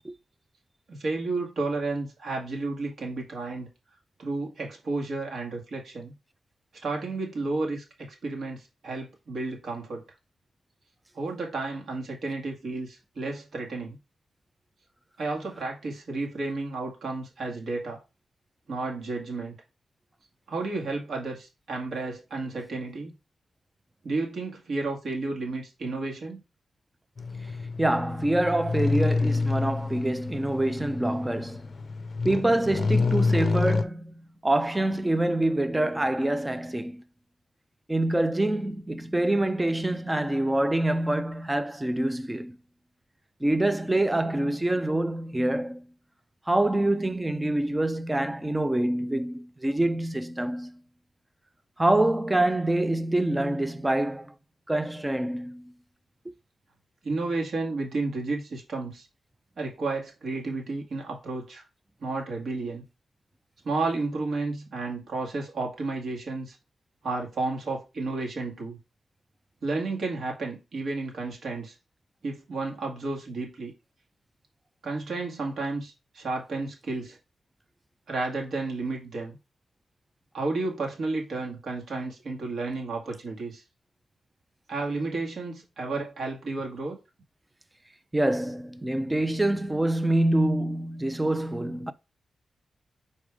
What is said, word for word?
Failure tolerance absolutely can be trained through exposure and reflection. Starting with low risk experiments help build comfort. Over the time, uncertainty feels less threatening. I also practice reframing outcomes as data, not judgment. How do you help others embrace uncertainty? Do you think fear of failure limits innovation? Yeah, fear of failure is one of biggest innovation blockers. People stick to safer options even when better ideas exist. Encouraging experimentations and rewarding effort helps reduce fear. Leaders play a crucial role here. How do you think individuals can innovate with rigid systems? How can they still learn despite constraint? Innovation within rigid systems requires creativity in approach, not rebellion. Small improvements and process optimizations are forms of innovation too. Learning can happen even in constraints if one observes deeply. Constraints sometimes sharpen skills rather than limit them. How do you personally turn constraints into learning opportunities? Have limitations ever helped your growth? Yes, limitations force me to resourceful.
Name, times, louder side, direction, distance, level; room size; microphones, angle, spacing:
voice 1, 0.9-3.7 4.2-6.1 6.8-10.0 11.1-14.0 15.2-18.0 18.7-19.5 20.5-23.1 24.0-26.4 57.0-59.0 59.6-61.6 62.0-62.8 63.6-66.6 67.0-68.8 69.6-71.8 72.2-73.7 74.8-77.2 78.1-79.4 80.3-83.6 84.7-87.0, right 3 dB, 55° right, 2.1 m, -32 dB
sound 1, 27.2-33.8, left 4 dB, 40° left, 0.6 m, -28 dB
voice 2, 27.8-31.7 32.2-37.0 37.9-42.6 43.4-45.8 46.5-50.7 51.8-54.3 54.7-55.7 88.1-91.9, right 1 dB, 10° right, 0.4 m, -26 dB
4.9 x 4.3 x 4.8 m
wide cardioid pair, 150°, 0 cm